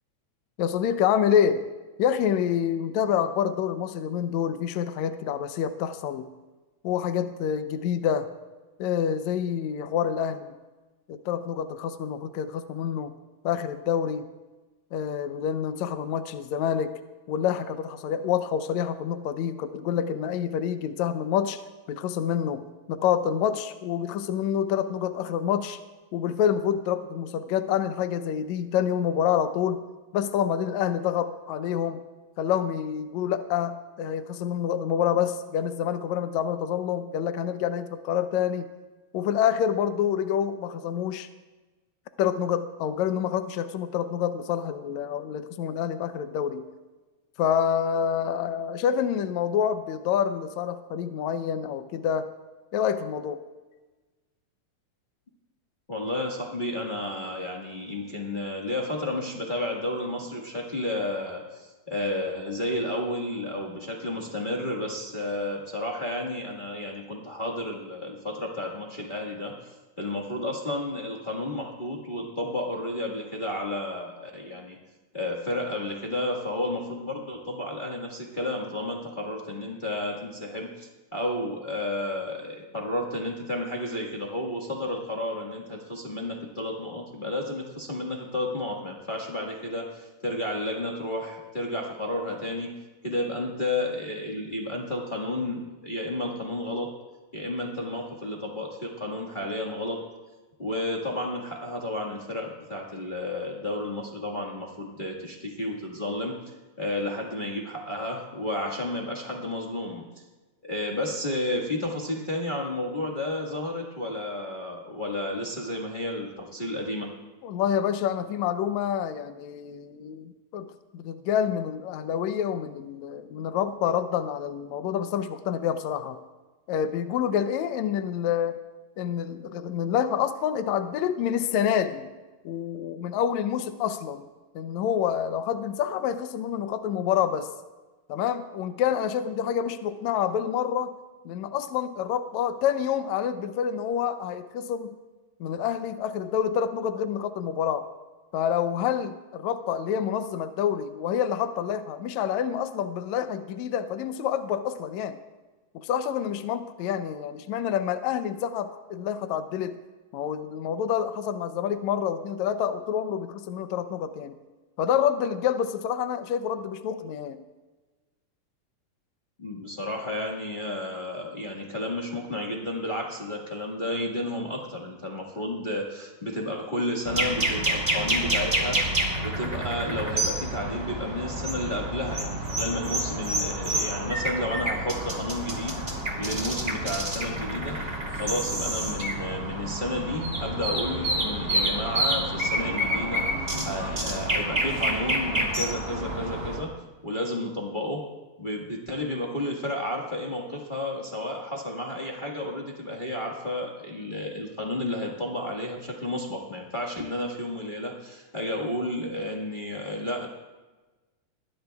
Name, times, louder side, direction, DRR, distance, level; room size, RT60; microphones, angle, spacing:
voice 1, 0.6-1.6 2.0-6.3 6.8-8.3 8.8-10.5 11.1-13.1 13.4-14.3 14.9-16.9 17.3-21.6 21.9-25.8 26.1-29.8 30.1-32.0 32.4-38.7 39.1-41.3 42.2-46.7 47.4-52.3 52.7-53.4 117.4-126.2 126.7-128.6 129.0-132.1 132.5-134.3 134.6-137.5 138.1-140.9 141.3-145.0 145.4-147.9 148.3-155.2 155.8-159.8 160.1-164.4 164.8-167.4, left 9 dB, 75° left, 9 dB, 1.8 m, -27 dB
voice 2, 55.9-74.8 75.1-92.7 93.0-96.9 97.3-100.1 100.6-106.4 106.8-110.1 110.6-117.1 169.4-178.8 179.2-185.8 186.2-187.8 188.1-193.3 193.6-196.7 197.0-198.0 198.4-210.3, left 1 dB, 35° left, -2 dB, 0.8 m, -32 dB
sound 1, 177.0-196.6, right 1 dB, 20° right, 2.8 m, -28 dB
21.5 x 20.0 x 2.3 m, 1.2 s
omnidirectional pair, 3.7 m